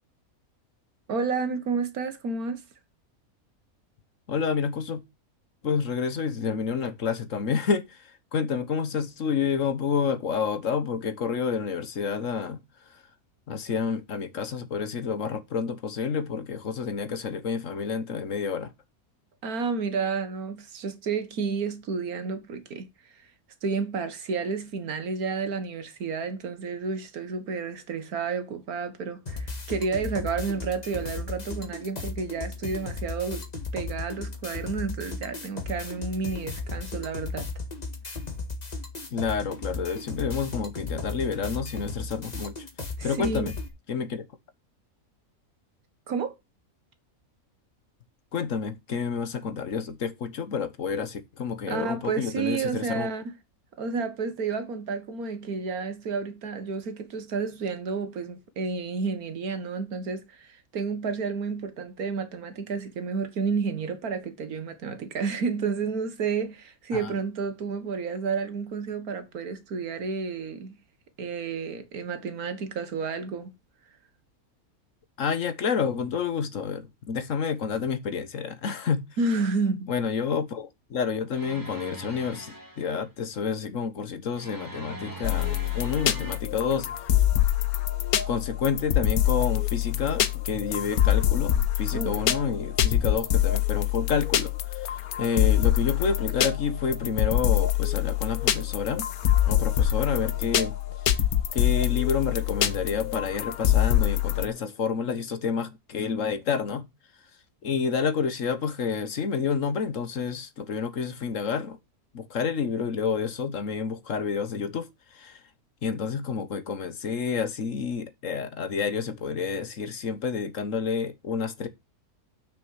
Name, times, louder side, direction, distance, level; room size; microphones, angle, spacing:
voice 1, 1.1-2.6 19.4-22.9 23.6-33.5 33.7-37.5 43.0-43.5 46.1-46.4 51.7-53.2 53.8-70.8 71.2-73.5 79.2-79.9 91.9-92.2, right 5 dB, 80° right, 1.8 m, -31 dB
voice 2, 4.3-5.0 5.6-12.6 13.5-18.7 39.1-42.5 43.0-43.5 43.9-44.2 48.3-53.1 66.9-67.1 75.2-79.0 79.9-86.9 88.3-99.1 99.5-100.7 101.5-106.9 107.6-111.8 112.1-115.4 115.8-121.7, left 6 dB, 60° left, 1.4 m, -29 dB
sound 1, 29.3-43.7, left 3 dB, 30° left, 1.7 m, -35 dB
sound 2, 81.3-83.0 84.4-86.4, right 1 dB, 15° right, 2.0 m, -41 dB
sound 3, 85.2-104.5, left 12 dB, 80° left, 1.3 m, -25 dB
6.9 x 6.3 x 6.2 m
omnidirectional pair, 1.5 m